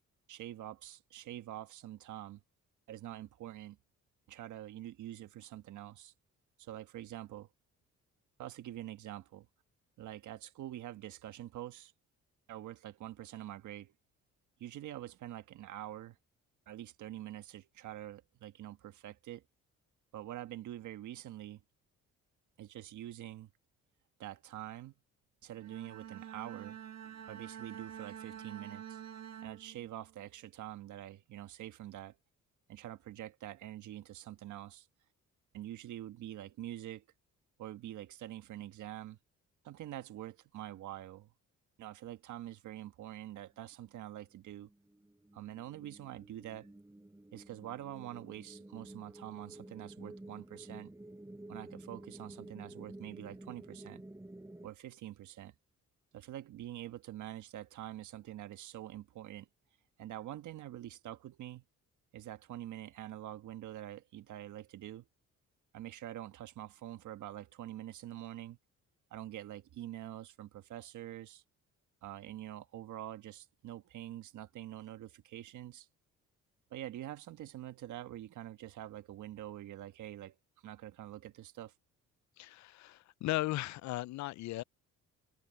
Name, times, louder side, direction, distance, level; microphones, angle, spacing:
voice 1, 0.3-2.4 2.9-3.8 4.3-6.1 6.6-7.5 8.4-9.5 10.0-11.9 12.5-13.9 14.6-16.2 16.7-19.4 20.1-21.6 22.6-23.5 24.2-24.9 25.4-26.8 27.3-29.0 29.4-32.2 32.7-34.9 35.5-37.0 37.6-39.2 39.6-41.3 41.8-44.7 45.3-46.7 47.3-50.9 51.5-54.0 54.6-55.5 56.1-59.5 60.0-61.6 62.1-65.1 65.7-68.6 69.1-71.4 72.0-75.9 76.7-80.3 80.6-81.7, right 13 dB, 75° right, 1.4 m, -46 dB
Bowed string instrument, 25.5-30.2, right 9 dB, 60° right, 1.9 m, -48 dB
sound 1, 44.6-54.7, right 1 dB, 10° right, 5.9 m, -52 dB
voice 2, 82.4-84.6, left 17 dB, 70° left, 0.4 m, -36 dB
cardioid pair, 90°, 30 cm